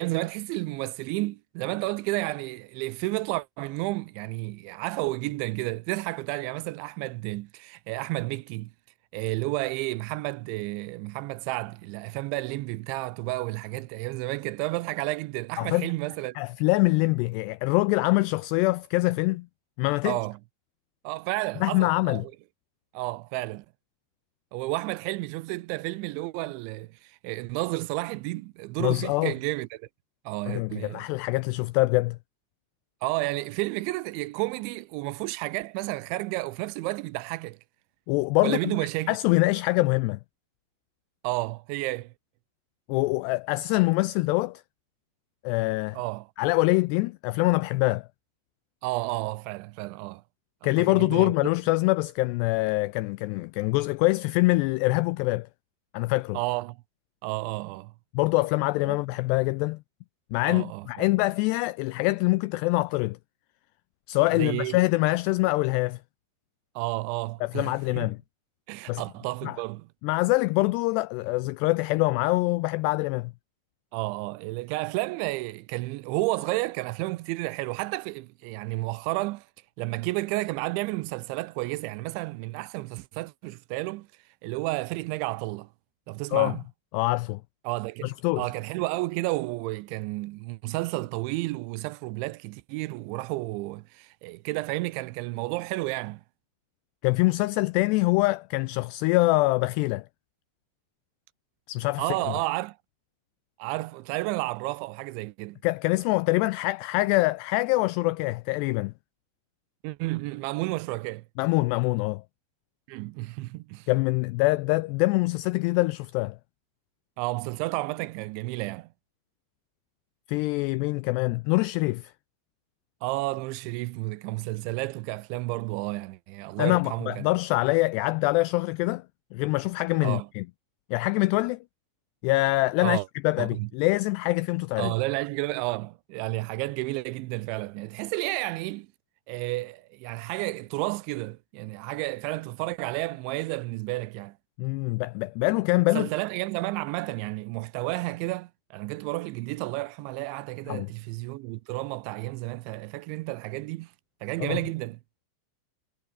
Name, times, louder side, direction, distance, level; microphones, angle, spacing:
voice 1, 0.0-8.7 9.1-16.4 20.0-20.4 21.0-22.3 22.9-23.7 24.5-29.9 30.3-31.1 33.0-37.6 38.4-39.2 41.2-42.1 45.9-46.3 48.8-50.2 50.8-51.3 56.3-56.8 57.2-57.9 58.9-59.0 60.4-61.1 64.3-64.8 66.8-68.1 68.7-69.9 73.9-79.5 79.8-84.1 84.4-85.7 86.1-86.6 87.6-96.2 102.0-102.8 103.6-105.6 109.8-111.2 112.9-113.9 117.2-118.9 123.0-127.4 130.0-130.3 132.8-133.1 133.4-133.7 134.8-138.9 139.3-144.3 145.9-153.9 154.2-155.0, right 21 dB, 90° right, 3.0 m, -31 dB
voice 2, 15.6-15.9 16.4-19.5 19.8-20.2 21.6-22.3 28.8-29.3 30.5-32.2 38.1-38.8 39.1-40.2 42.9-44.6 45.4-46.0 46.4-48.1 50.6-55.5 55.9-56.4 58.2-59.8 60.3-63.2 64.1-66.0 67.4-68.2 68.9-69.0 69.4-69.6 70.0-73.3 86.3-86.5 86.9-87.4 88.0-88.5 97.0-100.0 101.7-102.0 105.6-108.9 111.4-112.2 113.9-116.4 120.3-122.1 126.6-129.0 129.3-130.5 130.9-131.6 132.2-134.9 144.6-146.1 150.7-150.9 154.4-154.6, left 22 dB, 90° left, 2.4 m, -24 dB
omnidirectional pair, 5.4 m